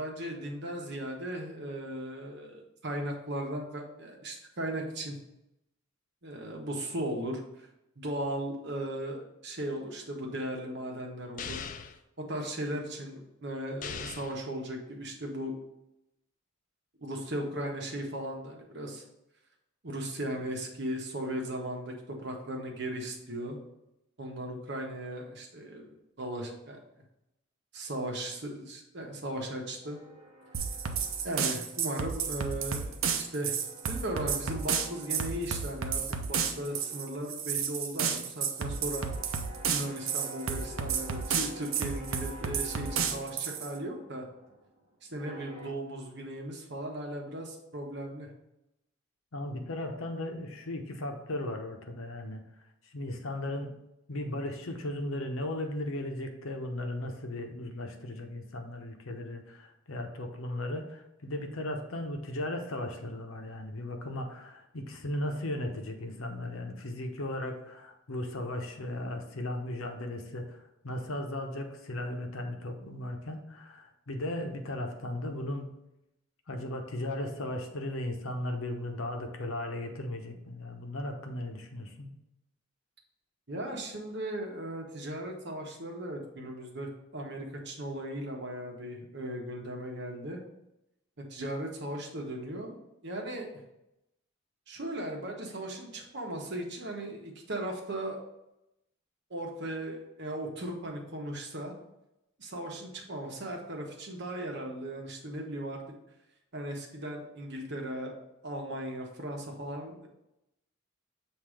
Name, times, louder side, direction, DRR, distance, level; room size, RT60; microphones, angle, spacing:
voice 1, 0.0-5.2 6.2-7.7 8.0-11.6 12.3-15.5 17.0-19.0 19.8-23.6 24.2-26.8 27.7-30.0 31.2-33.6 33.9-39.1 39.7-44.2 45.1-48.3 83.5-90.4 91.2-92.8 93.0-93.5 94.7-98.2 99.3-101.7 102.4-105.8 106.5-108.1 108.4-110.1, right 1 dB, 55° right, 1 dB, 1.2 m, -37 dB
sound 1, 11.4-12.0 13.8-14.4, left 7 dB, 40° left, 0.3 m, -39 dB
sound 2, 29.8-32.4 32.6-36.3 36.6-45.7, right 1 dB, 30° right, 1.2 m, -50 dB
sound 3, 30.5-43.7, right 6 dB, 75° right, 0.6 m, -32 dB
voice 2, 49.3-52.4 52.8-53.7 54.1-75.7 76.5-82.1, left 1 dB, 80° left, 4 dB, 0.9 m, -36 dB
7.6 x 2.7 x 4.9 m, 0.88 s
head